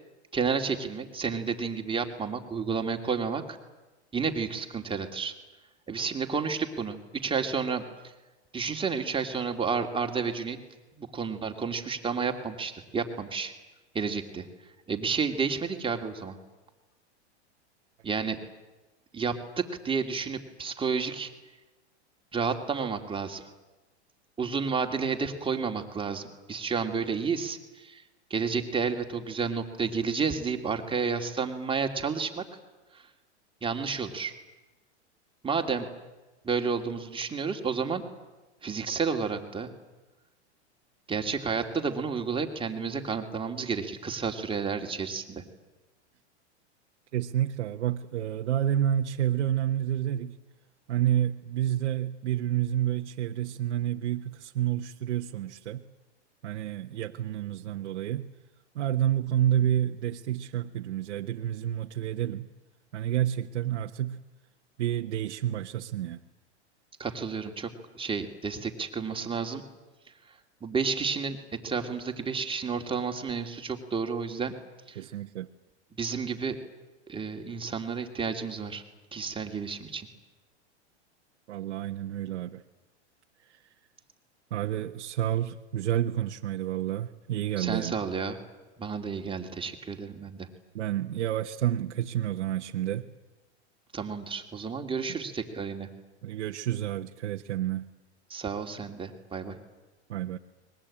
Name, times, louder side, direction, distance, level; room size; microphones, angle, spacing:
voice 1, 0.3-3.6 4.1-5.3 5.9-7.8 8.5-10.6 10.9-13.5 13.9-14.5 14.9-16.3 18.0-18.4 19.1-21.3 22.3-23.4 24.4-28.0 28.3-32.4 32.9-33.0 33.6-34.3 35.4-35.9 36.4-38.0 38.6-39.7 41.1-45.4 67.0-67.7 67.9-69.6 70.6-71.4 71.6-74.5 74.9-75.0 76.0-76.6 77.1-78.8 79.1-80.1 87.6-88.4 88.8-90.5 93.9-95.9 98.3-99.6, right 5 dB, 15° right, 2.8 m, -31 dB
voice 2, 47.1-50.4 50.9-55.8 56.4-58.3 58.7-62.5 62.9-64.2 64.8-66.2 75.0-75.5 81.5-82.6 83.5-83.6 84.5-87.9 90.7-93.1 95.1-95.2 96.2-97.8 100.1-100.4, right 11 dB, 80° right, 1.3 m, -29 dB
30.0 x 22.0 x 8.8 m
hypercardioid pair, 120°, 34 cm